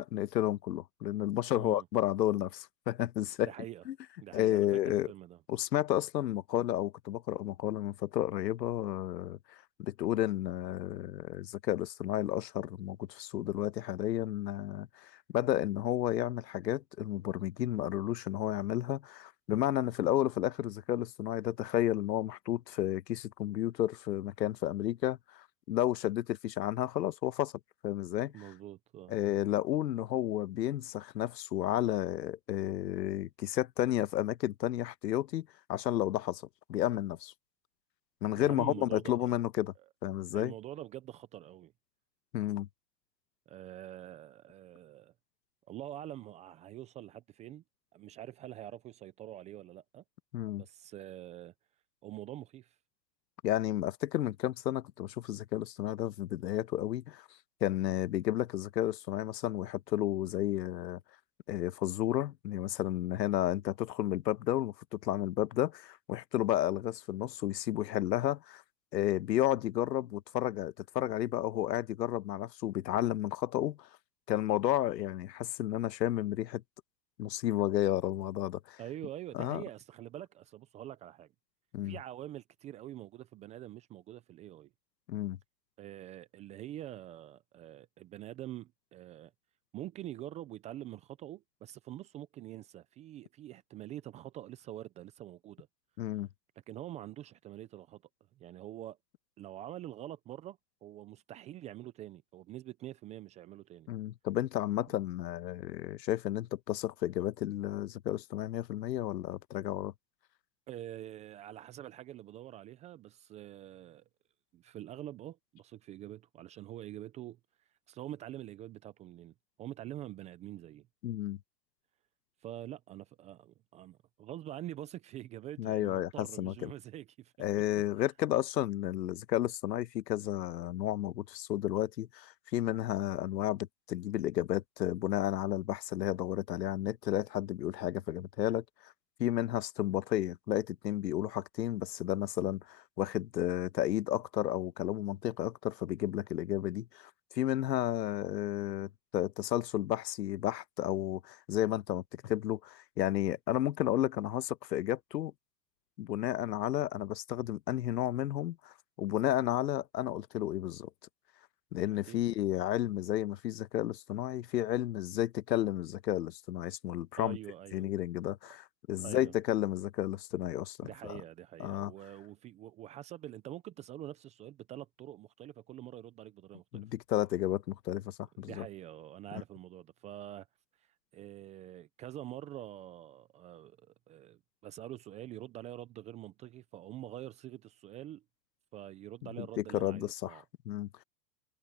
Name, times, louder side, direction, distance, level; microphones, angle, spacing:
voice 1, 0.0-3.5 3.9-4.0 4.3-5.1 5.5-27.5 27.8-28.3 29.1-36.4 36.7-37.3 38.2-39.7 40.0-40.5 42.3-42.7 50.3-50.6 53.4-57.3 57.6-61.0 61.5-68.6 68.9-73.9 74.3-76.6 77.2-78.8 79.3-79.6 81.7-82.0 85.1-85.4 96.0-96.3 103.9-109.9 121.0-121.4 125.6-126.7 127.4-138.9 139.2-155.3 156.0-160.9 161.7-167.4 167.7-171.2 171.6-171.9 176.7-178.7 189.4-190.9, left 13 dB, 85° left, 1.2 m, -32 dB
voice 2, 3.5-3.8 4.2-5.4 28.3-29.1 38.4-39.4 40.3-41.7 43.5-45.1 45.7-47.6 47.9-50.0 50.6-51.5 52.0-52.8 78.8-81.3 81.8-84.7 85.8-89.3 89.7-95.7 96.7-98.0 98.4-99.0 99.4-103.9 110.7-114.0 114.5-117.4 117.9-120.9 122.4-127.3 162.1-162.2 167.2-167.9 169.0-169.3 170.8-176.8 178.4-180.5 180.8-180.9 181.1-188.2 188.7-190.4, right 13 dB, 15° right, 0.3 m, -45 dB
hypercardioid pair, 125°, 49 cm